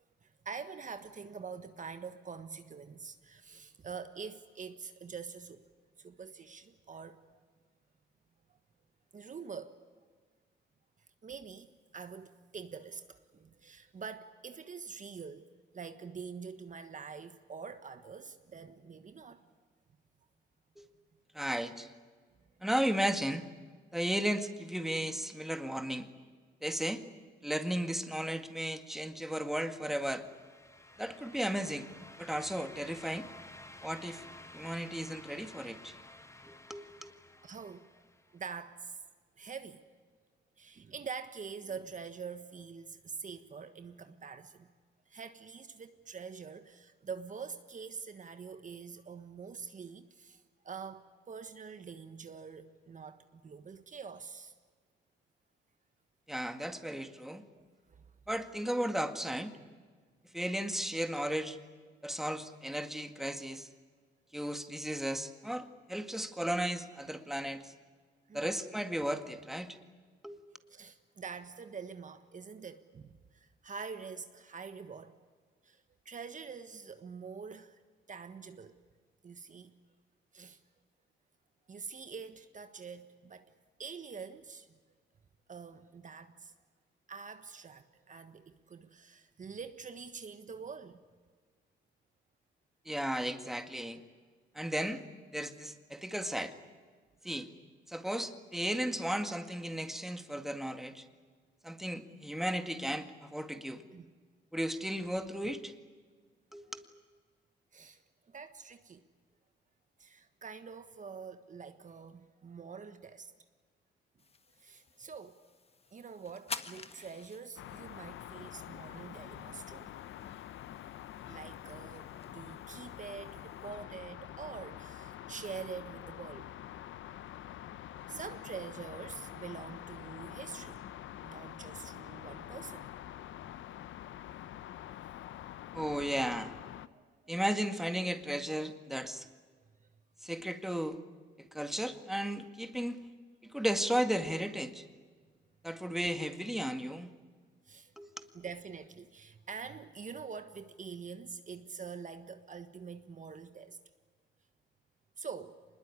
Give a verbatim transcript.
I would have to think about the kind of consequence. Uh, if it's just a su- superstition or rumor, maybe I would take the risk. But if it is real, like a danger to my life or others, then maybe not. Right. Now imagine the aliens give you a similar warning. They say, learning this knowledge may change our world forever. That could be amazing, but also terrifying. What if humanity isn't ready for it? Oh, that's heavy. In that case, the treasure feels safer in comparison. At least with treasure, the worst case scenario is uh, mostly a personal danger, not global chaos. Yeah, that's very true. But think about the upside. If aliens share knowledge that solves energy crises, cures diseases, or helps us colonize other planets, the risk might be worth it, right? That's the dilemma, isn't it? High risk, high reward. Treasure is more tangible. You see, you see it, touch it, but aliens, um, that's abstract and it could literally change the world. Yeah, exactly. And then there's this ethical side. See, suppose the aliens want something in exchange for their knowledge, something humanity can't afford to give. Would you still go through it? That's tricky, kind of uh, like a moral test. So, you know what? With treasures, you might face moral dilemmas too. Like, uh, do you keep it, report it, or share it with the world? Some treasures belong to history, not just to one person. Oh, yeah. Imagine finding a treasure that's sacred to a culture and keeping it could destroy their heritage. That would weigh heavily on you. Definitely. And you know what, with aliens, it's uh, like the ultimate moral test. So,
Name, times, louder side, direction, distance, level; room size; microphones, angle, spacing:
voice 1, 0.0-5.6 6.0-7.4 9.1-9.7 11.2-19.4 37.4-37.9 38.3-39.0 39.4-40.0 40.6-44.7 45.1-54.5 57.5-57.6 57.9-58.0 68.3-68.5 70.7-75.2 75.6-77.8 78.1-78.8 79.2-79.7 80.3-80.6 81.7-83.5 83.8-84.7 85.5-86.5 87.1-91.0 103.9-104.0 107.7-108.0 108.3-109.0 110.0-113.3 114.6-115.4 115.9-119.9 121.3-126.5 128.1-130.9 131.2-132.9 136.9-137.3 147.6-147.9 148.3-153.8 155.2-155.6, right 5 dB, 40° right, 1.4 m, -45 dB
voice 2, 21.3-21.9 22.6-23.5 23.9-26.1 26.6-27.0 27.4-30.3 31.0-31.9 32.2-33.3 33.8-34.2 34.5-36.0 36.4-37.1 56.3-57.4 58.3-59.5 60.3-61.6 62.0-63.7 64.3-67.7 68.3-69.8 70.2-70.4 92.9-94.0 94.5-95.0 95.3-96.5 97.2-97.5 97.9-101.0 101.6-103.8 104.5-105.7 106.5-106.9 135.7-136.5 137.3-139.3 140.2-141.0 141.4-143.1 143.4-144.9 145.6-147.1 148.0-148.3, equal, ahead, 1.9 m, -35 dB
Horny Hobbit, 29.6-38.5, left 2 dB, 15° left, 1.5 m, -53 dB
sound 1, 114.2-123.7, left 4 dB, 30° left, 1.5 m, -50 dB
sound 2, 117.6-136.9, left 12 dB, 75° left, 0.9 m, -46 dB
25.0 x 21.0 x 9.8 m
cardioid pair, 90°, 20 cm